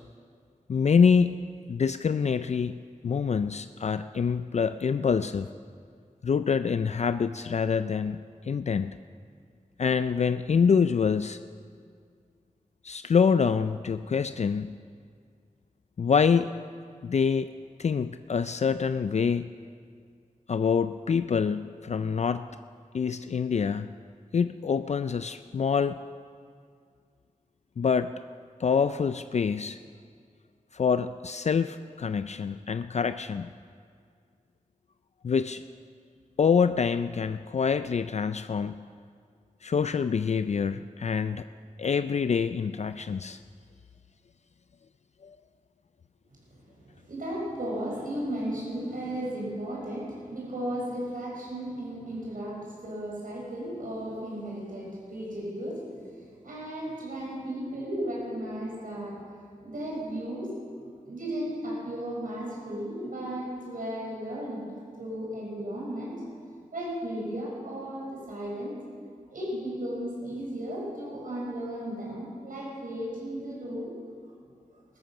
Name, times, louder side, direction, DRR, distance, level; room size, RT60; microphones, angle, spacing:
voice 1, 0.7-1.4 1.7-5.5 6.2-9.0 9.8-11.4 12.8-14.8 16.0-16.6 17.0-17.5 17.8-19.5 20.5-22.5 22.9-23.9 24.3-26.0 27.8-28.1 28.6-29.8 30.7-33.5 35.2-35.6 36.4-38.8 39.6-41.4 41.8-43.4 45.2-45.4, left 6 dB, 55° left, 12 dB, 0.4 m, -26 dB
voice 2, 46.5-55.8 56.2-59.2 59.6-60.6 61.1-64.6 65.0-66.2 66.7-68.8 69.3-73.9, right 1 dB, 85° right, -4 dB, 5.3 m, -35 dB
15.5 x 13.0 x 6.0 m, 2.1 s
wide cardioid pair, 80°, 14 cm